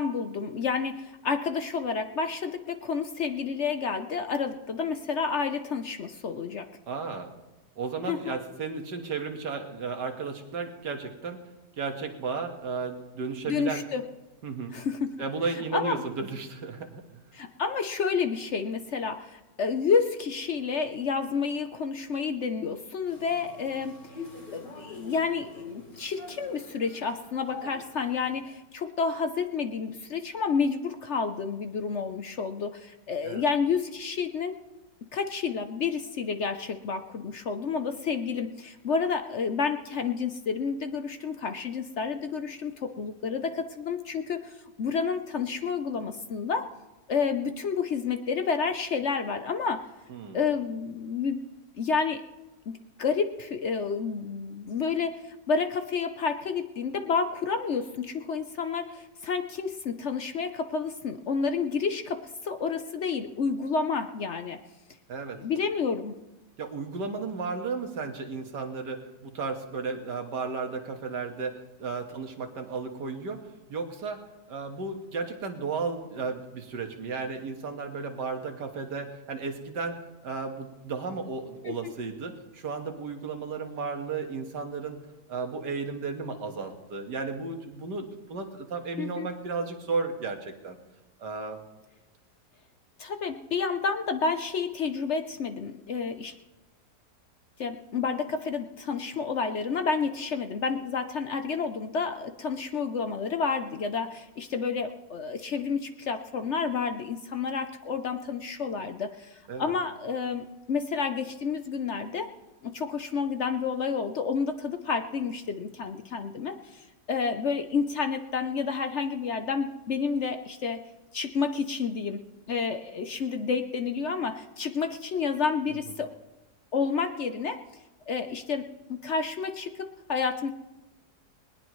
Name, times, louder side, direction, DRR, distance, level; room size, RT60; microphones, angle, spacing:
voice 1, 0.0-6.7 8.1-8.4 13.5-14.0 14.7-15.1 15.7-16.0 17.3-24.0 24.5-34.6 35.1-46.7 47.1-49.9 50.3-51.4 51.8-52.2 52.7-64.6 65.4-66.1 81.6-81.9 89.0-89.3 93.0-96.3 97.6-112.3 112.6-120.8 121.1-122.2 122.5-126.1 126.7-127.6 128.1-130.5, left 5 dB, 55° left, 8 dB, 0.8 m, -30 dB
voice 2, 6.9-7.3 7.8-11.4 11.8-13.8 14.4-14.7 15.2-17.0 33.2-33.4 50.1-50.4 65.1-65.4 66.6-80.0 80.2-85.0 85.3-90.8 91.2-91.6 109.5-109.7, right 4 dB, 90° right, 4 dB, 2.1 m, -34 dB
sound 1, 23.1-28.4, left 3 dB, 80° left, 4.2 m, -44 dB
20.0 x 19.5 x 3.1 m, 1.1 s
omnidirectional pair, 1.8 m